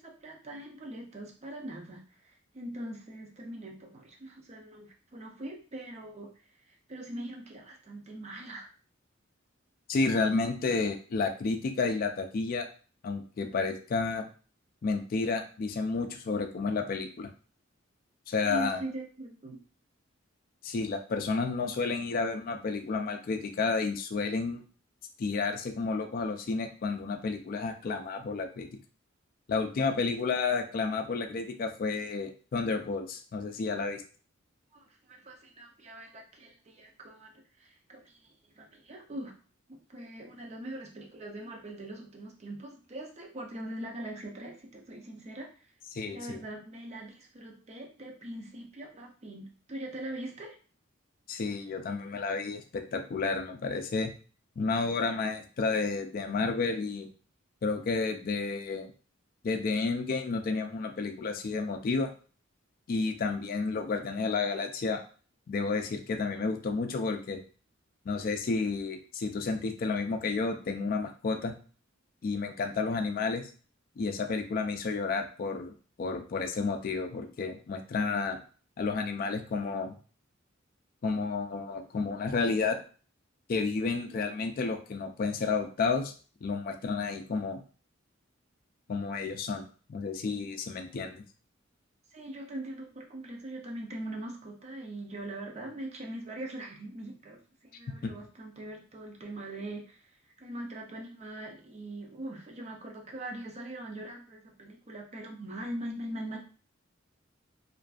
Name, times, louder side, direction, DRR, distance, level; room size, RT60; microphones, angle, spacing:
voice 1, 0.0-6.3 6.9-8.7 18.4-19.6 34.7-38.3 38.6-39.3 39.7-45.5 46.1-50.6 92.1-100.0 100.4-106.4, right 1 dB, 35° right, 1 dB, 0.5 m, -42 dB
voice 2, 9.9-12.7 13.0-14.3 14.8-17.3 18.3-18.8 20.6-24.6 25.2-28.7 29.5-34.0 45.9-46.4 51.3-54.1 54.6-57.1 57.6-58.9 59.4-62.1 62.9-65.0 65.5-67.4 68.1-71.5 72.2-73.5 74.0-78.4 78.8-79.9 81.0-82.8 83.5-86.1 86.4-87.6 88.9-91.2 98.0-98.1, left 4 dB, 45° left, 5 dB, 0.3 m, -31 dB
2.5 x 2.4 x 2.3 m, 0.39 s
head